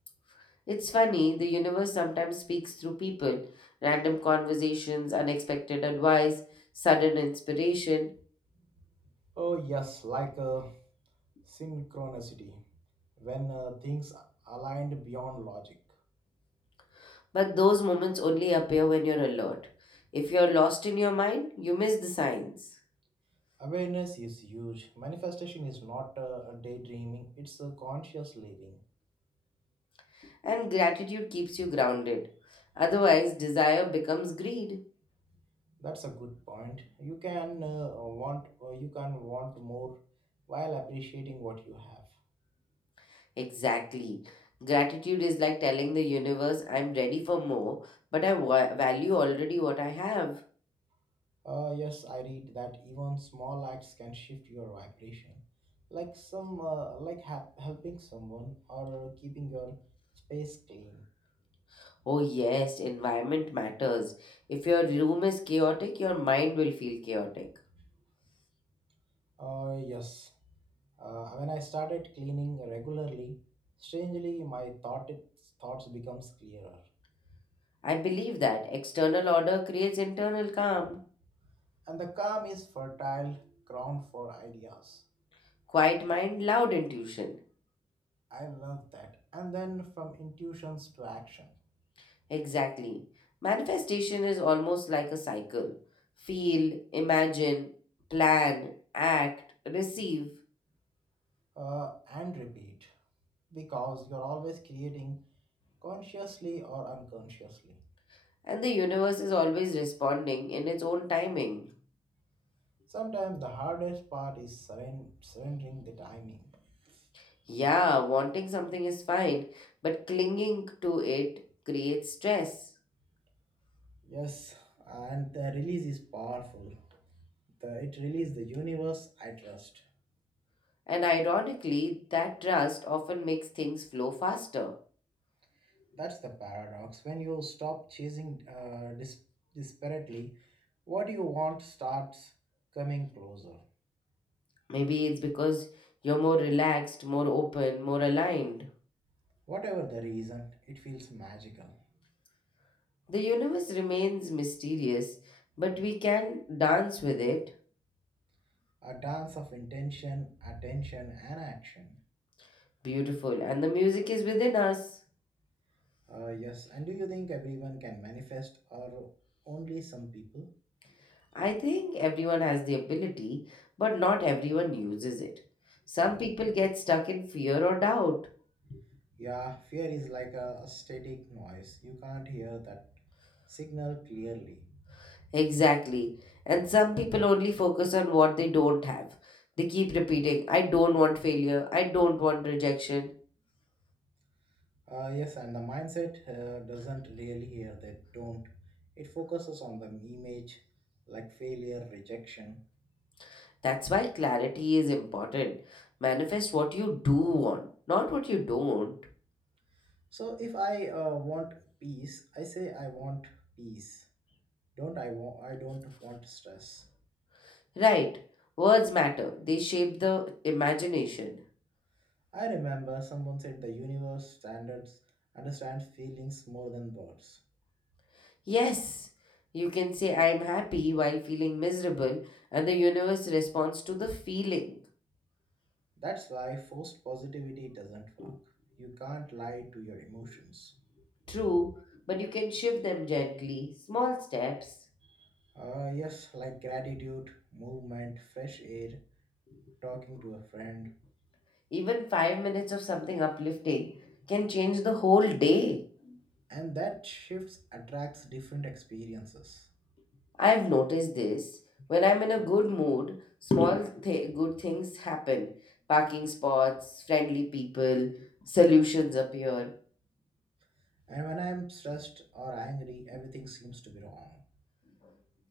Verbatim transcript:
It's funny, the universe sometimes speaks through people, random conversations, unexpected advice, sudden inspiration. Oh, yes, like uh, synchronicity, when uh, things aligned beyond logic. But those moments only appear when you're alert. If you're lost in your mind, you miss the signs. Awareness is huge. Manifestation is not uh, a daydreaming, it's a conscious living. And gratitude keeps you grounded. Otherwise, desire becomes greed. That's a good point. You can uh, want uh, you can want more while appreciating what you have. Exactly. Gratitude is like telling the universe, I'm ready for more, but I wa- value already what I have. Uh, yes, I read that even small acts can shift your vibration, like some uh, like ha- helping someone or keeping your space clean. Oh, yes, environment matters. If your room is chaotic, your mind will feel chaotic. Uh, yes, uh, when I started cleaning regularly, strangely my thought thoughts becomes clearer. I believe that external order creates internal calm. And the calm is fertile ground for ideas. Quiet mind, loud intuition. I love that. And then from intuitions to action. Exactly. Manifestation is almost like a cycle. Feel, imagine, plan, act, receive. Uh, and repeat. Because you're always creating consciously or unconsciously. And the universe is always responding in its own timing. Sometimes the hardest part is surren- surrendering the timing. Yeah, wanting something is fine, but clinging to it creates stress. Yes, and the release is powerful. The, it releases the universe I trust. And ironically, that trust often makes things flow faster. That's the paradox. When you stop chasing uh, dis- desperately, what you want starts coming closer. Maybe it's because you're more relaxed, more open, more aligned. Whatever the reason, it feels magical. The universe remains mysterious, but we can dance with it. A dance of intention, attention, and action. Beautiful. And the music is within us. Uh, yes, and do you think everyone can manifest or only some people? I think everyone has the ability, but not everyone uses it. Some people get stuck in fear or doubt. Yeah, fear is like a, a static noise. You can't hear that signal clearly. Exactly. And some people only focus on what they don't have. They keep repeating, I don't want failure, I don't want rejection. Uh, yes, and the mindset uh, doesn't really hear that don't. It focuses on the image like failure, rejection. That's why clarity is important. Manifest what you do want, not what you don't. So if I uh, want peace, I say I want peace. Don't I want I don't want stress. Right. Words matter. They shape the imagination. I remember someone said the universe standards understands feelings more than words. Yes. You can say I'm happy while feeling miserable, and the universe responds to the feeling. That's why forced positivity doesn't work. You can't lie to your emotions. True, but you can shift them gently, small steps. Uh, yes, like gratitude, movement, fresh air, talking to a friend. Even five minutes of something uplifting can change the whole day. And that shifts attracts different experiences. I've noticed this. When I'm in a good mood, small th- good things happen. Parking spots, friendly people, solutions appear. And when I'm stressed or angry, everything seems to be wrong.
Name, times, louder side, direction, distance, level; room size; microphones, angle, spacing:
voice 1, 0.7-3.5 3.8-6.5 6.8-8.1 17.0-19.6 20.1-22.6 30.2-32.2 32.8-34.8 43.4-44.2 44.6-50.4 61.8-67.5 77.8-81.0 85.7-87.4 92.3-93.0 93.4-95.7 96.2-97.7 98.1-100.3 108.5-111.6 117.5-121.3 121.7-122.6 130.9-134.8 144.7-145.7 146.0-148.6 153.1-155.1 155.6-157.5 162.8-164.9 171.3-175.3 175.9-178.3 185.0-186.1 186.5-193.1 203.2-209.0 217.4-218.2 218.6-221.4 228.5-229.1 229.5-234.8 238.2-238.3 241.3-241.7 242.1-244.7 251.7-253.9 254.3-256.1 260.4-261.5 261.9-263.2 263.4-265.5 265.9-269.7, left 3 dB, 70° left, 0.7 m, -28 dB
voice 2, 9.4-10.8 11.5-12.6 13.2-15.8 23.6-28.8 35.8-39.9 40.5-42.0 51.4-55.4 55.9-59.7 60.3-61.0 69.4-70.3 71.0-73.3 73.8-75.2 75.6-76.8 81.8-85.0 88.3-91.5 101.6-102.9 103.5-105.2 105.8-107.7 112.9-116.5 116.8-117.0 124.1-126.8 127.6-129.8 136.0-139.2 139.5-140.3 140.9-142.3 142.7-143.6 149.5-151.7 158.8-162.0 166.1-169.1 169.5-170.5 179.2-182.8 183.5-184.6 194.9-198.4 199.0-200.6 201.1-202.6 210.1-211.5 211.8-213.3 213.6-214.1 214.8-216.8 222.3-225.0 225.3-227.4 236.0-238.3 238.8-240.7 245.1-245.3 245.5-249.0 249.8-250.9 256.5-259.7 271.1-274.4, right 3 dB, 85° right, 0.7 m, -39 dB
3.8 x 3.5 x 2.5 m
wide cardioid pair, 115°, 9 cm